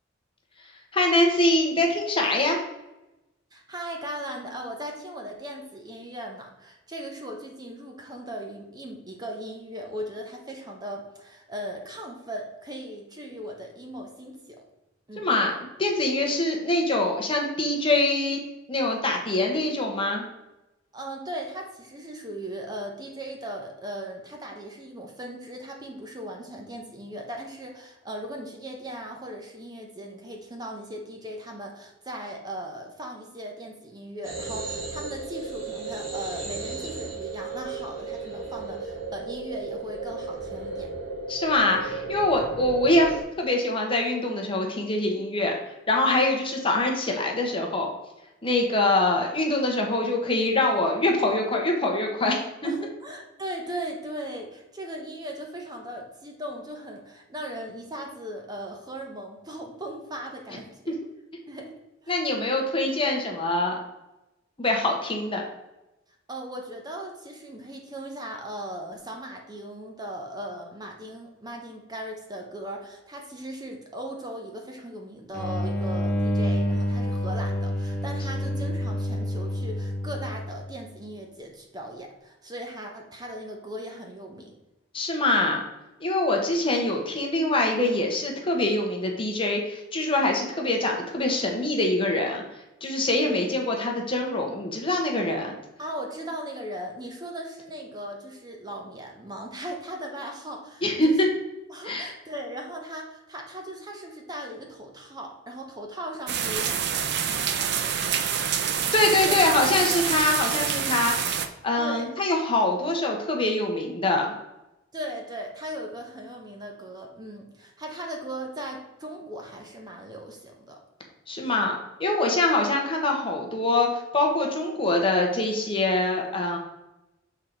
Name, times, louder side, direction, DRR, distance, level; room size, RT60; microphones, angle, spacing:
voice 1, 0.9-2.6 15.2-15.5 15.8-18.4 18.7-20.3 41.3-45.5 45.9-47.9 48.4-52.7 62.1-63.8 64.6-65.4 84.9-85.6 86.0-92.4 92.8-95.5 100.8-101.3 101.8-102.1 108.9-114.3 121.3-121.7 122.0-126.6, left 2 dB, 30° left, 1 dB, 1.1 m, -24 dB
voice 2, 3.5-14.6 15.1-15.3 20.9-40.9 52.6-61.0 61.5-61.7 62.0-62.1 66.3-84.6 93.1-93.3 95.8-101.2 101.7-107.5 109.2-109.4 111.8-112.1 114.9-120.8, right 1 dB, 20° right, 2 dB, 0.9 m, -38 dB
sound 1, 34.2-43.2, right 4 dB, 90° right, 1.6 m, -34 dB
sound 2, 75.3-80.7, equal, 10° left, 1.0 m, -28 dB
sound 3, 106.3-111.5, right 8 dB, 60° right, 0.6 m, -27 dB
6.9 x 4.0 x 4.4 m, 0.97 s
head